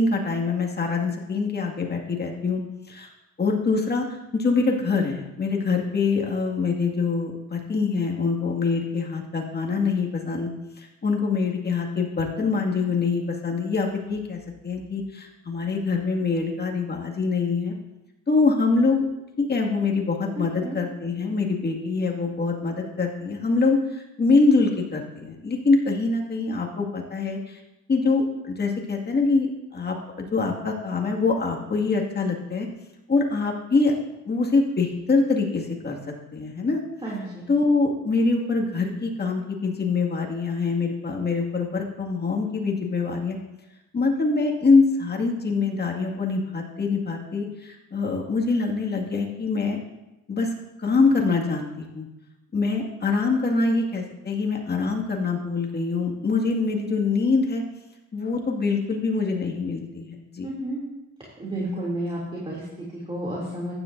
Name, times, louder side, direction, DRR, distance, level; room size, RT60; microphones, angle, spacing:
voice 1, 0.0-2.6 2.9-3.1 3.4-10.5 10.8-17.7 18.3-19.0 19.4-27.6 27.9-32.7 33.1-33.9 34.3-36.8 37.5-43.4 43.9-49.8 50.3-50.5 50.8-52.1 52.5-57.6 58.1-60.5, left 4 dB, 35° left, 0 dB, 2.2 m, -24 dB
voice 2, 20.4-20.8 37.0-37.5 60.4-60.8 61.4-63.7, right 1 dB, 20° right, -5 dB, 2.9 m, -31 dB
14.5 x 9.9 x 2.7 m, 0.97 s
cardioid pair, 90°, 30 cm